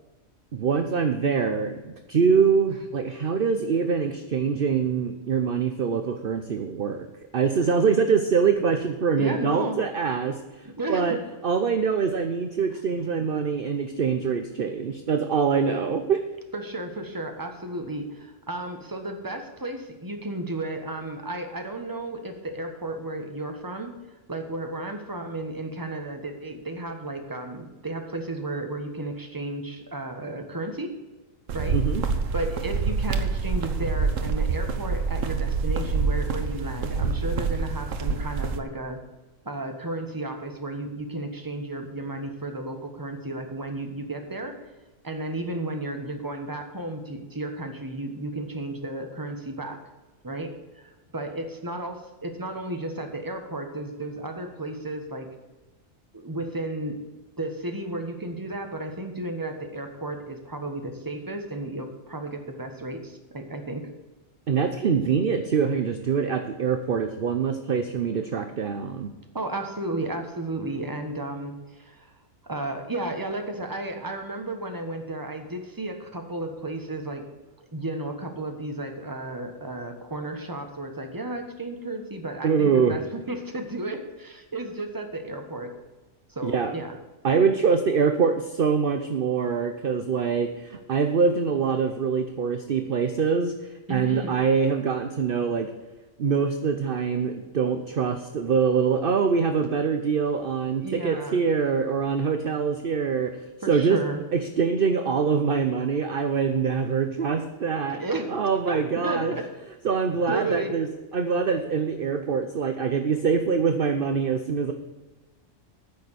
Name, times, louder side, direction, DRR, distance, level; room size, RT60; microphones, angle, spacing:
voice 1, 0.5-7.1 7.3-11.2 11.4-16.2 31.7-32.0 64.5-69.1 82.4-83.0 86.4-86.7 87.2-93.5 93.9-95.7 96.2-103.4 103.7-104.0 104.3-108.0 108.3-109.4 109.8-110.9 111.1-114.7, right 6 dB, 50° right, 7 dB, 0.9 m, -24 dB
voice 2, 9.1-9.8 10.8-11.2 16.5-23.9 24.3-30.9 31.5-31.8 32.3-39.0 39.4-44.6 45.0-49.8 50.2-55.3 56.1-57.1 57.4-63.9 69.3-72.1 72.4-77.3 77.7-85.7 86.3-87.0 93.9-94.3 100.8-101.4 103.6-104.2 107.9-109.5 110.3-110.7, right 2 dB, 15° right, 5 dB, 1.4 m, -33 dB
sound 1, 31.5-38.6, right 5 dB, 75° right, 1.3 m, -26 dB
9.6 x 6.9 x 8.1 m, 1.2 s
omnidirectional pair, 1.4 m